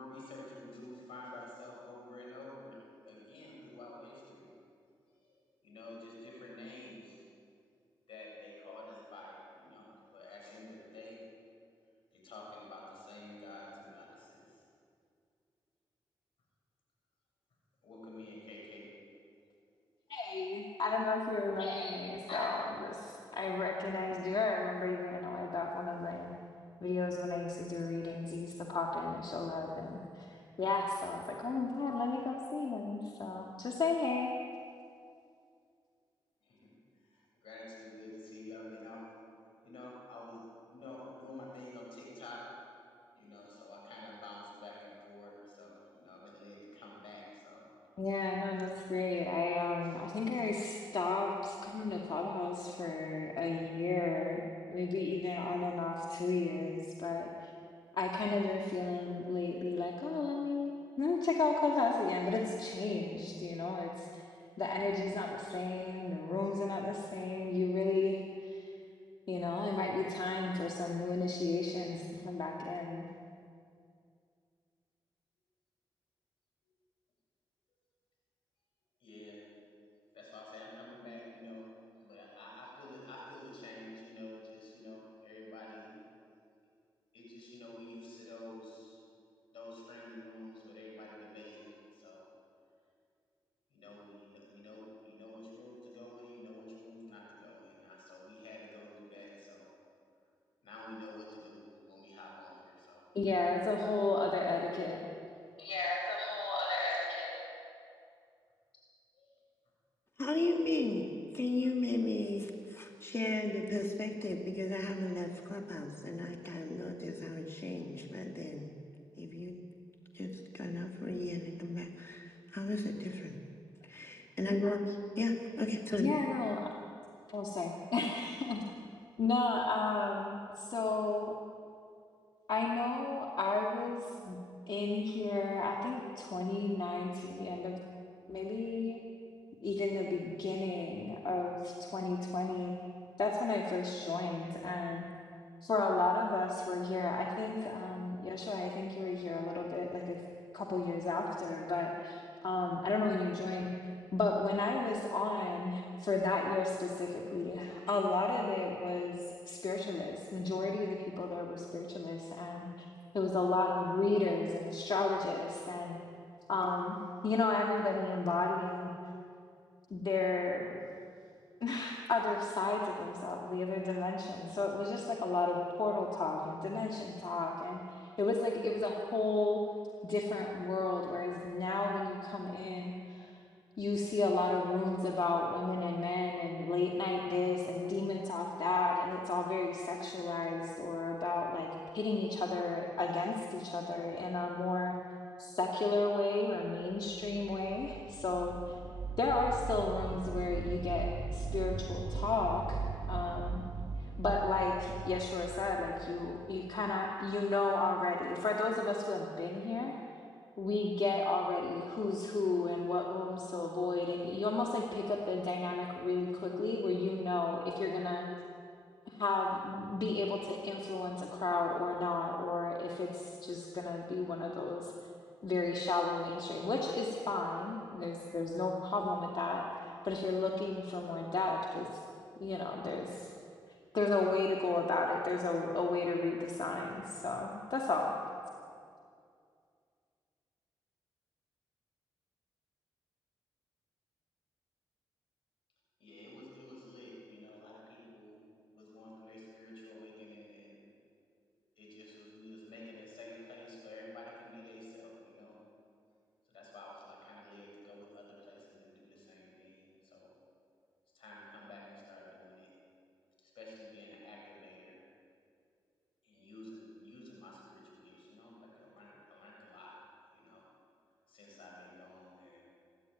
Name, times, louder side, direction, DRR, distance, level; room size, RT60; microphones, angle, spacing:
voice 1, 0.0-2.8 3.1-4.5 5.6-7.2 8.1-11.2 12.1-14.6 17.8-18.9 21.6-22.7 36.4-36.7 37.0-39.0 39.6-42.5 43.1-47.7 49.8-50.0 50.3-50.4 79.0-79.5 80.1-81.7 82.0-86.0 87.1-89.0 89.5-92.2 93.7-99.7 100.6-103.0 105.6-107.4 109.1-109.3 115.0-115.3 115.8-115.9 246.0-248.4 248.7-250.8 251.8-255.6 256.5-260.3 261.1-262.7 263.4-264.9 266.2-270.0 270.3-270.6 271.3-272.6, left 2 dB, 85° left, -1 dB, 7.5 m, -47 dB
voice 2, 20.1-21.7 22.3-22.6 23.0-26.3 26.8-34.3 48.0-54.4 54.7-57.5 57.9-64.3 64.6-68.7 69.3-73.1 103.1-105.1 125.9-126.7 127.3-128.6 129.2-131.3 132.5-134.4 134.7-137.8 138.3-139.0 139.6-142.7 143.2-145.0 145.6-150.2 150.5-162.9 163.1-165.9 166.5-169.1 169.9-170.9 171.6-179.6 180.0-183.4 183.8-195.0 195.4-198.8 199.2-203.6 204.0-209.9 210.6-218.3 219.1-224.9 225.4-232.0 232.4-233.3 233.9-238.1, left 3 dB, 60° left, 0 dB, 2.3 m, -34 dB
voice 3, 110.2-118.7 119.2-119.6 120.1-123.4 123.8-126.1, left 2 dB, 30° left, 2 dB, 2.4 m, -36 dB
sound 1, 197.1-206.9, right 4 dB, 55° right, 1.6 m, -39 dB
27.5 x 12.0 x 9.4 m, 2.4 s
cardioid pair, 65°, 9 cm